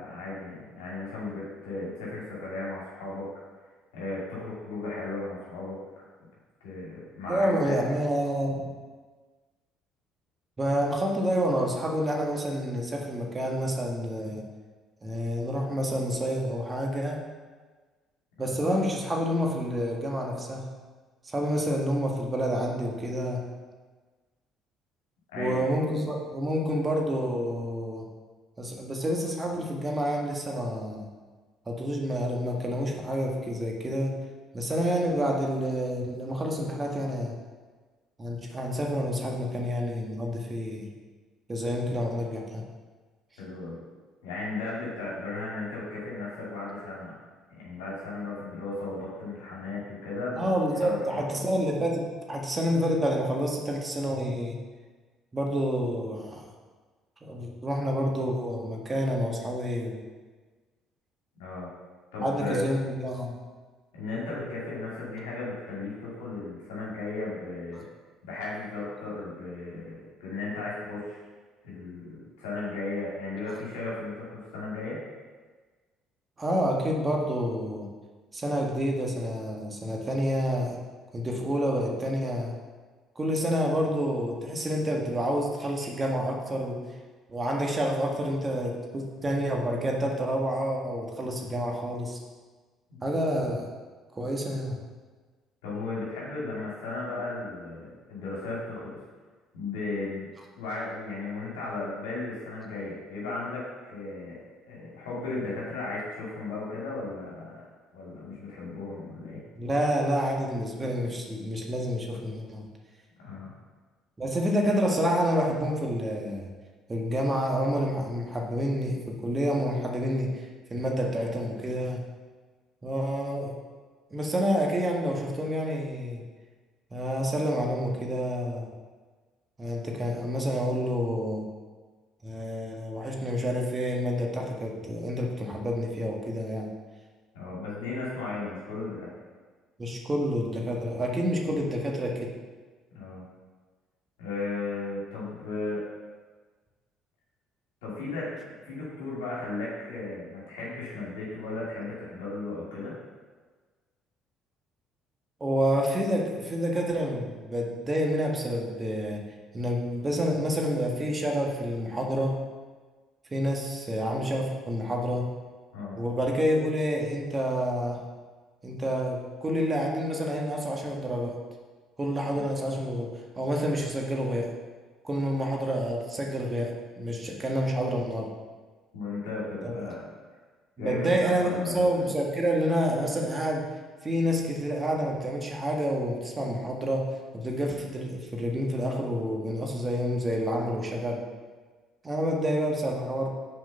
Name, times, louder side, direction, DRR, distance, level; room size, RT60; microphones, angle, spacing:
voice 1, 0.0-3.3 3.9-5.8 6.6-7.7 18.5-18.7 25.3-25.6 43.4-43.8 44.2-47.2 47.5-50.5 50.7-51.2 61.4-61.7 62.1-62.6 63.9-67.8 68.2-71.2 71.6-75.0 95.6-99.0 99.5-100.3 100.6-104.4 104.6-107.6 107.9-109.4 113.2-113.5 137.3-139.1 142.9-143.3 144.2-145.8 147.8-148.3 148.6-152.9 165.7-166.0 172.3-172.4 178.9-180.1 180.8-182.1, left 3 dB, 80° left, -5 dB, 2.2 m, -35 dB
voice 2, 7.3-8.7 10.6-14.4 15.0-17.2 18.4-20.6 21.2-23.4 25.4-28.1 28.6-31.1 31.7-34.1 34.5-37.3 38.2-40.9 41.5-42.6 50.3-54.6 55.3-56.4 57.2-60.0 62.2-63.4 76.4-77.9 78.3-80.8 81.1-82.5 83.1-86.9 87.3-92.2 93.0-93.7 94.1-94.8 109.6-112.6 114.2-116.5 116.9-120.4 120.7-122.0 122.8-123.5 124.1-126.2 126.9-128.7 129.6-131.5 132.2-136.7 139.8-142.3 155.4-159.2 159.5-162.3 163.3-165.2 165.9-168.0 168.6-171.3 172.0-173.1 173.4-174.5 175.0-178.3 179.6-179.8 180.8-183.6 184.0-187.0 187.3-191.2 192.0-193.3, equal, 25° right, -1 dB, 1.6 m, -28 dB
6.2 x 4.8 x 5.7 m, 1.4 s
hypercardioid pair, 55°, 0 cm